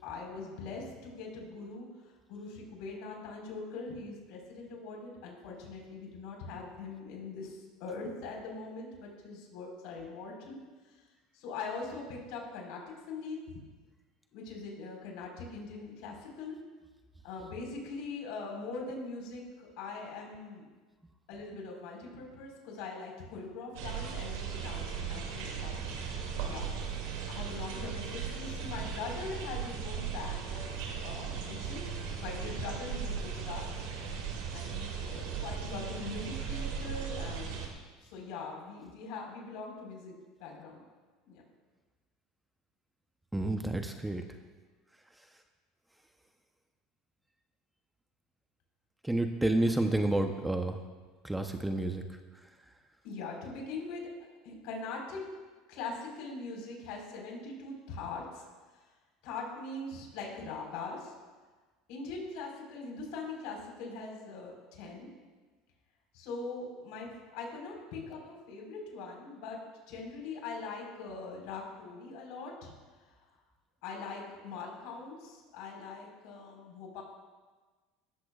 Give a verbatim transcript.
I was blessed to get a guru, Guru Sri Kubernath Tanjorkar. He is president awarded. Unfortunately, we do not have him in this earth at the moment, but his works are immortal. So I also picked up Carnatic Sangeet, which is in uh, Carnatic Indian classical. Uh, basically, uh, more than music, I am a little bit of multi-purpose because I like to choreograph dance and do dance and stuff. I have a long-term interest. My brother has his own band of music. My dear brother is a great guy. And he's quite a lot of music theater. And so yeah, we, we have we belong to music background. Yeah. Mm, that's great. Can you tell me something about uh, classical music? Yeah, to begin with, Carnatic classical music has seventy-two thats. That means like ragas. Indian classical, Hindustani classical has uh, ten. So my, I could not pick up a favorite one, but generally I like uh, Rag Todi a lot. I like Malkhounds. I like um, Bhopal.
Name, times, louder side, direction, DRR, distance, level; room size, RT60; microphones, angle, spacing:
voice 1, 0.0-10.6 11.3-12.8 13.1-13.6 14.3-16.6 17.2-20.7 21.3-26.0 26.3-30.7 31.0-31.8 32.2-33.7 34.5-40.1 40.4-40.8 41.2-41.4 53.0-54.1 54.4-55.3 55.7-58.4 59.2-61.1 61.9-65.1 66.1-69.6 69.9-72.7 73.8-77.0, left 4 dB, 70° left, 0 dB, 4.5 m, -42 dB
sound 1, 23.7-37.7, right 6 dB, 85° right, 2.6 m, -37 dB
voice 2, 43.3-44.3 45.2-45.3 49.0-50.8 51.2-52.5, right 1 dB, 5° right, 5 dB, 0.8 m, -30 dB
18.5 x 13.5 x 2.4 m, 1.3 s
supercardioid pair, 120°, 0 cm